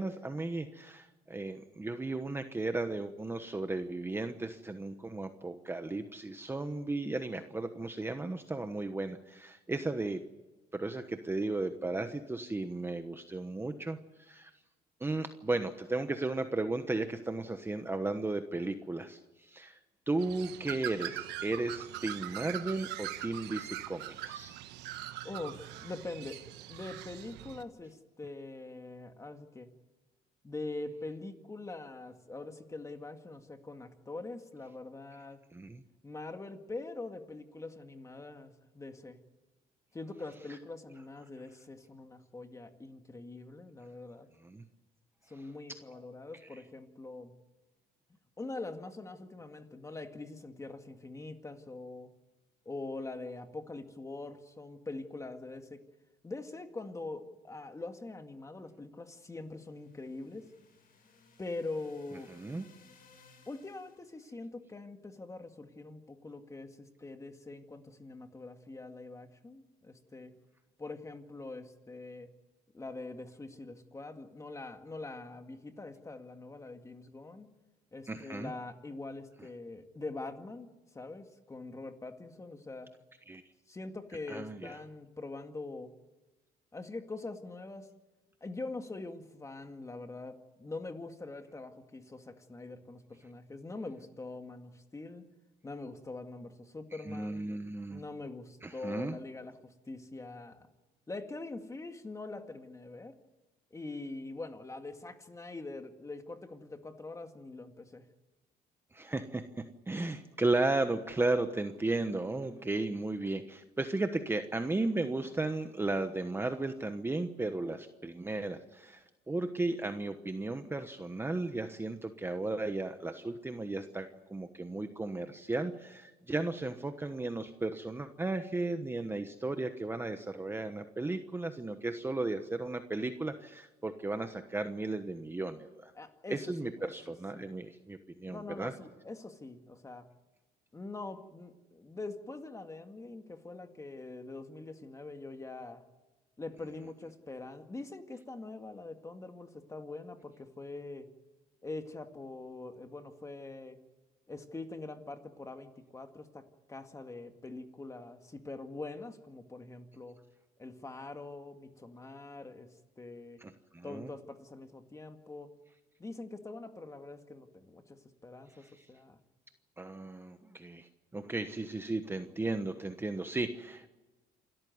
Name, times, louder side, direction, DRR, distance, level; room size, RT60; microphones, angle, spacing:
voice 1, 0.0-10.2 10.7-14.5 15.0-19.8 20.1-24.5 35.5-35.8 40.5-40.6 44.4-44.6 46.5-46.6 62.3-62.7 78.1-78.5 83.3-83.4 84.3-84.8 97.1-98.0 98.6-99.2 108.9-135.9 136.3-138.7 163.4-164.1 169.8-173.9, right 2 dB, 15° right, 8 dB, 1.1 m, -35 dB
Bird, 20.2-27.6, right 14 dB, 90° right, 1.2 m, -42 dB
voice 2, 25.2-26.4 26.7-29.7 30.4-35.4 36.0-39.2 39.9-44.3 45.3-47.3 48.4-52.1 52.7-55.8 56.2-60.5 61.4-62.3 63.5-70.3 70.8-72.3 72.7-77.5 77.9-82.9 83.7-85.9 86.7-87.9 88.4-95.2 95.6-97.4 97.9-100.7 101.1-103.2 103.7-108.0 136.0-136.9 137.3-137.5 138.3-140.1 140.7-145.8 146.4-151.1 151.6-153.8 154.3-160.2 160.6-162.7 163.0-163.4 163.8-165.5 166.0-169.2, left 2 dB, 20° left, 7 dB, 2.0 m, -44 dB
sound 1, 59.2-64.2, left 4 dB, 55° left, 6.4 m, -62 dB
27.5 x 14.0 x 9.6 m, 1.1 s
cardioid pair, 110°, 17 cm